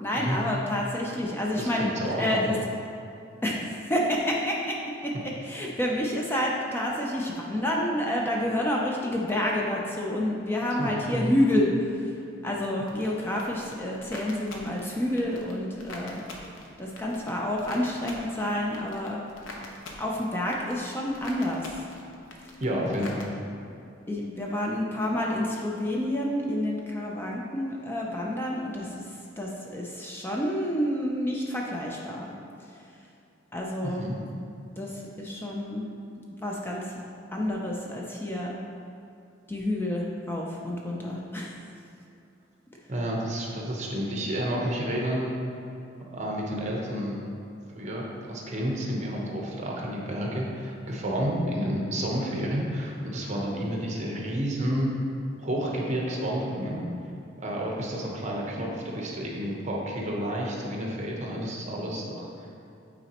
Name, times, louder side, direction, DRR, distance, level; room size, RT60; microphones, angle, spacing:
voice 1, 0.0-1.9 2.2-2.6 3.4-4.8 5.0-11.9 12.4-16.2 16.8-19.2 20.0-21.7 24.1-29.1 29.4-32.3 33.5-34.5 34.8-35.9 36.4-38.6 39.5-41.5, left 1 dB, 10° left, -2 dB, 0.5 m, -29 dB
voice 2, 1.6-2.5 10.8-11.3 22.6-23.4 33.8-34.2 42.9-45.4 46.1-47.2 47.8-54.9 55.4-56.9 57.4-62.3, equal, 40° right, -2 dB, 0.9 m, -30 dB
sound 1, 12.9-23.2, left 2 dB, 80° left, 0.8 m, -45 dB
8.8 x 4.0 x 2.9 m, 2.7 s
head